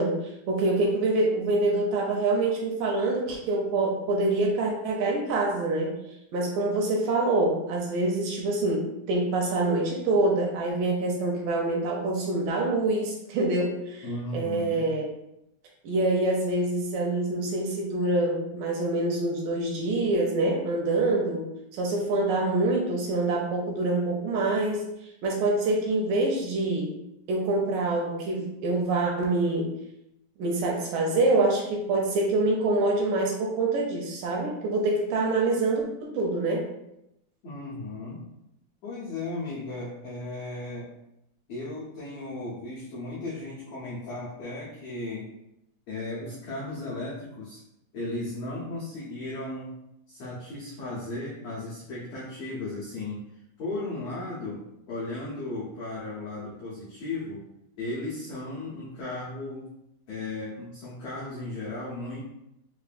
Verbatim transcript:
Porque o que que o vende- o vendedor estava realmente me falando que eu po- poderia carregar em casa, né? Mas como você falou, às vezes, tipo assim, tem que passar a noite toda, aí vem a questão que vai aumentar o consumo da luz, entendeu? Uhum. É, e aí, às vezes, ali, não sei se dura mais ou menos uns dois dias, né? Andando. Só se eu for andar muito, ou se eu andar pouco, dura um pouco mais. Mas pode ser que, em vez de eu comprar algo que eu vá me, me satisfazer, eu acho que pode ser que eu me incomode mais por conta disso, sabe? Que eu vou ter que estar analisando tudo, né? Uhum. Pois é, amiga. É, eu tenho visto muita gente comentar até que é, os carros elétricos eles não conseguiram satisfazer as expectativas. Assim, por um lado, olhando para o lado positivo, eles são um carro, é, são carros em geral muito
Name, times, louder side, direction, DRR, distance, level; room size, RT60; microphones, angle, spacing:
voice 1, 0.0-6.0 6.3-14.1 14.3-15.0 15.8-21.5 21.7-24.9 25.2-26.9 27.3-29.7 30.4-36.7, right 2 dB, 80° right, -1 dB, 2.1 m, -26 dB
voice 2, 14.0-14.9 37.4-38.2 38.8-40.9 41.5-45.3 45.9-47.6 47.9-49.8 50.1-53.3 53.6-57.4 57.8-59.7 60.1-62.2, left 2 dB, 85° left, -7 dB, 1.4 m, -35 dB
5.6 x 2.2 x 2.4 m, 0.84 s
omnidirectional pair, 4.1 m